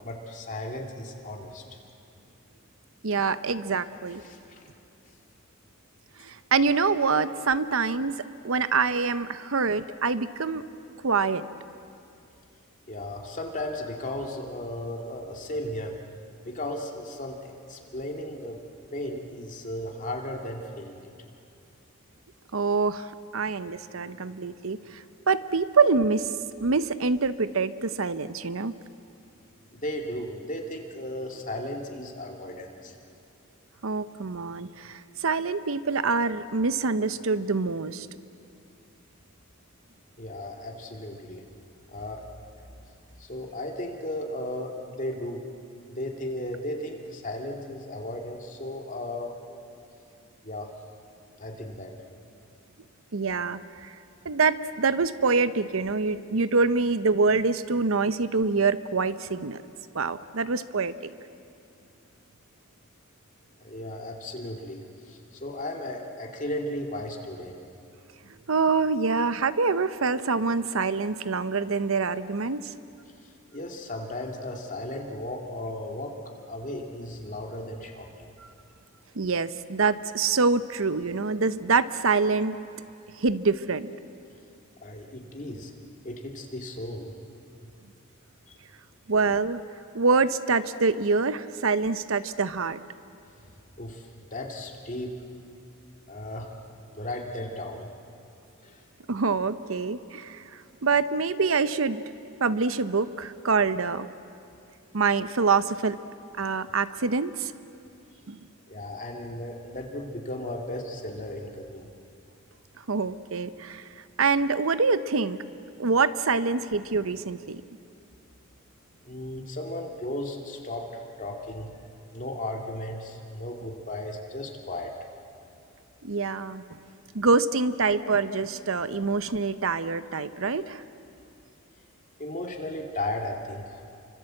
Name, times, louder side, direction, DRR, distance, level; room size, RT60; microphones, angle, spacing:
voice 1, 0.0-1.6 4.2-4.7 12.9-16.0 16.4-18.6 18.9-21.1 29.7-32.9 40.2-41.4 41.9-42.3 42.6-42.7 43.2-45.5 45.9-49.4 50.4-50.7 51.4-51.9 63.6-67.6 73.2-78.3 84.8-85.7 86.0-87.1 88.5-88.6 93.8-95.2 96.1-96.5 96.9-97.9 98.6-98.8 108.7-111.9 119.0-121.7 122.1-124.9 132.2-133.8, left 1 dB, 40° left, 1 dB, 2.7 m, -35 dB
voice 2, 3.0-4.2 6.2-8.1 8.4-10.6 11.0-11.5 22.5-26.3 26.6-28.7 33.8-38.1 53.1-53.9 54.2-59.6 59.9-61.1 68.5-72.7 78.4-78.5 79.2-82.6 83.2-83.9 89.1-89.6 89.9-92.8 99.1-102.0 102.4-104.1 104.9-106.0 106.4-107.5 108.3-108.4 112.9-113.8 114.2-115.4 115.8-117.6 126.0-126.6 127.1-130.8, right 4 dB, 75° right, 13 dB, 0.8 m, -25 dB
30.0 x 25.0 x 7.8 m, 2.5 s
head